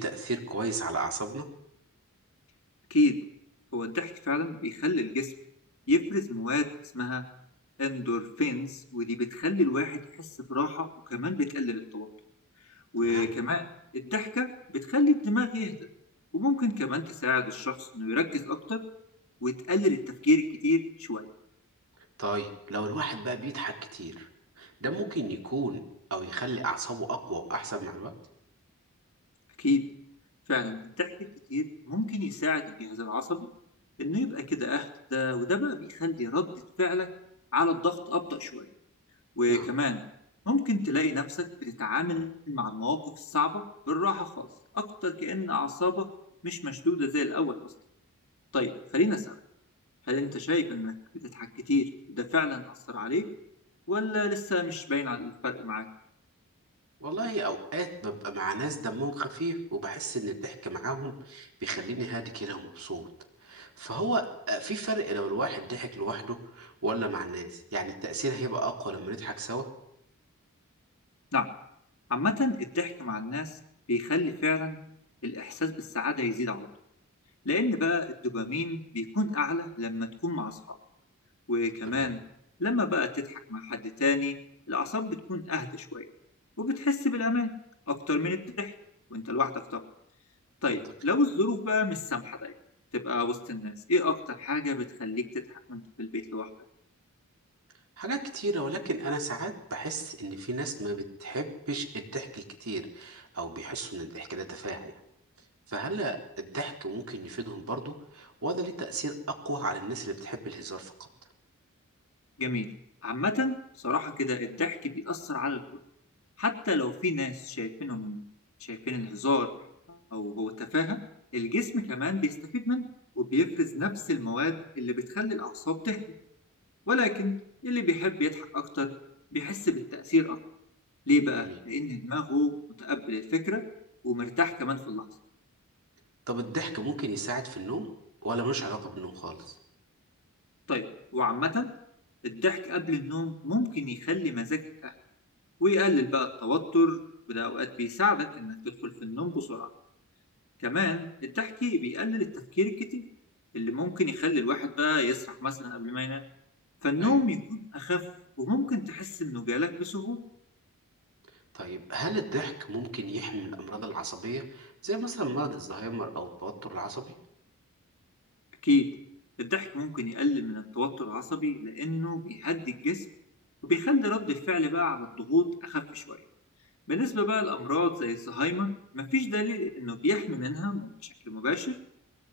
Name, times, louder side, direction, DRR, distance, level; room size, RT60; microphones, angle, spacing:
voice 1, 0.0-1.5 13.0-13.3 22.2-24.3 24.6-25.8 26.1-28.1 39.5-39.7 57.0-63.1 63.4-69.7 81.8-82.1 90.7-90.8 98.0-104.9 105.7-111.1 131.3-131.6 136.3-137.9 138.2-139.5 157.0-157.2 161.5-167.1, right 2 dB, 90° right, 3 dB, 4.0 m, -33 dB
voice 2, 3.7-5.3 5.9-7.2 7.8-12.1 12.9-13.6 13.9-15.9 16.3-18.8 19.4-21.3 29.6-29.8 30.5-33.5 34.0-36.5 36.8-37.1 37.5-38.6 39.4-40.0 40.4-44.5 44.7-46.1 46.4-47.6 48.5-49.3 50.1-50.9 51.3-53.3 53.9-55.9 71.3-71.5 72.1-73.6 73.9-74.8 75.2-76.7 77.4-80.8 81.5-82.2 82.6-84.4 84.7-86.1 86.6-87.5 87.9-88.7 89.1-89.8 90.6-92.5 92.9-96.5 112.4-112.7 113.0-115.6 116.4-118.2 118.6-119.5 119.9-121.0 121.3-122.9 123.1-126.0 126.9-127.3 127.6-128.9 129.3-130.4 131.1-133.6 134.0-135.0 140.7-140.9 141.1-141.7 142.2-144.9 145.6-147.0 147.3-149.7 150.6-152.3 152.6-153.1 153.5-156.2 156.8-158.0 158.4-160.2 168.6-168.9 169.4-173.0 173.6-176.2 176.9-180.9 181.2-181.8, left 2 dB, 80° left, 1 dB, 3.3 m, -29 dB
22.5 x 17.5 x 9.7 m, 0.76 s
head